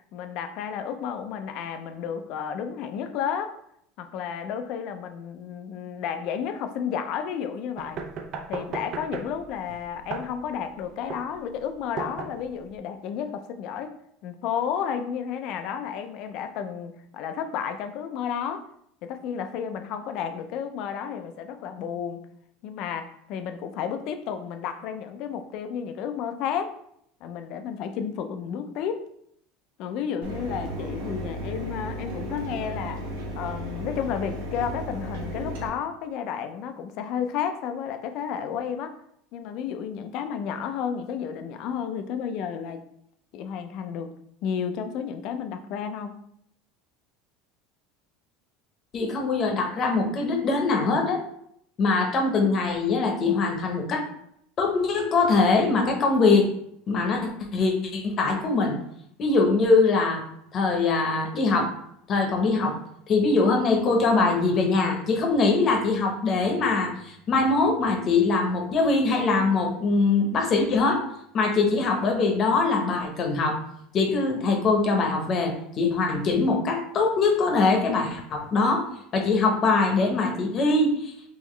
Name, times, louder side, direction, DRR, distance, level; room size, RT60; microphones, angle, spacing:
voice 1, 0.1-3.6 4.0-8.0 8.5-13.9 14.2-18.6 19.0-22.2 22.6-26.7 27.2-29.1 29.8-33.1 33.4-38.9 39.3-42.8 43.3-44.1 44.4-46.2, left 7 dB, 50° left, 8 dB, 0.4 m, -32 dB
sound 1, 7.8-12.8, right 5 dB, 40° right, 0.4 m, -37 dB
Mechanisms, 30.2-35.7, right 1 dB, 80° right, 0.9 m, -34 dB
voice 2, 48.9-51.2 51.8-54.0 54.6-56.5 56.9-57.2 57.5-58.7 59.2-60.2 60.5-61.7 62.1-62.8 63.1-71.0 71.3-73.6 73.9-78.8 79.1-81.1, left 3 dB, 35° left, 2 dB, 0.8 m, -22 dB
3.8 x 3.0 x 3.1 m, 0.71 s
supercardioid pair, 150°, 0 cm